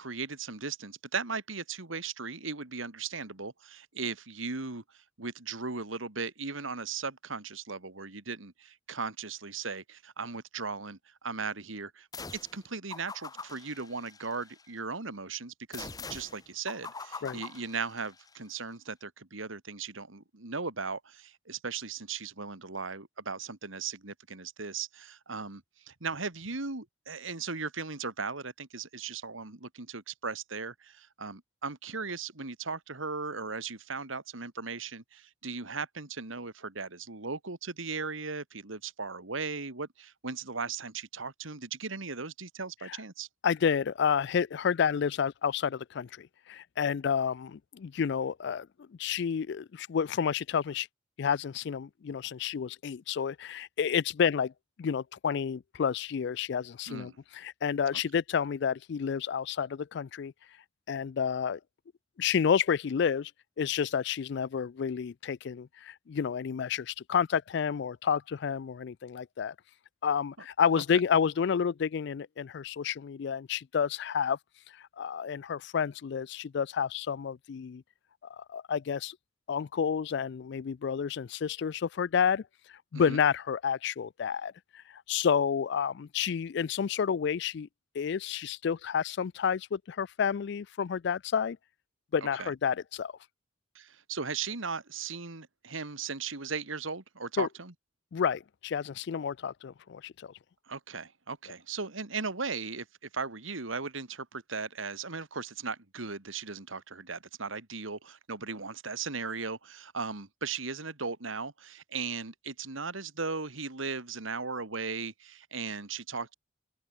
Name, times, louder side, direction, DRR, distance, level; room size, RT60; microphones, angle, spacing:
voice 1, 0.0-4.8 5.2-12.1 12.5-43.3 56.9-57.2 82.9-83.2 92.4-92.5 93.8-97.7 100.7-102.9 103.1-116.3, right 4 dB, 80° right, 2.3 m, -37 dB
sound 1, 12.1-12.6 12.9-14.6 15.7-18.3, left 4 dB, 20° left, 1.4 m, -44 dB
voice 2, 43.4-50.9 51.2-54.5 54.8-60.3 60.9-61.6 62.2-63.3 63.6-69.5 70.0-74.4 75.0-77.8 78.2-79.2 79.5-82.4 82.9-84.5 84.9-87.7 87.9-91.6 92.1-93.1 97.4-97.5 98.1-100.3, left 7 dB, 60° left, 0.4 m, -30 dB
open air
head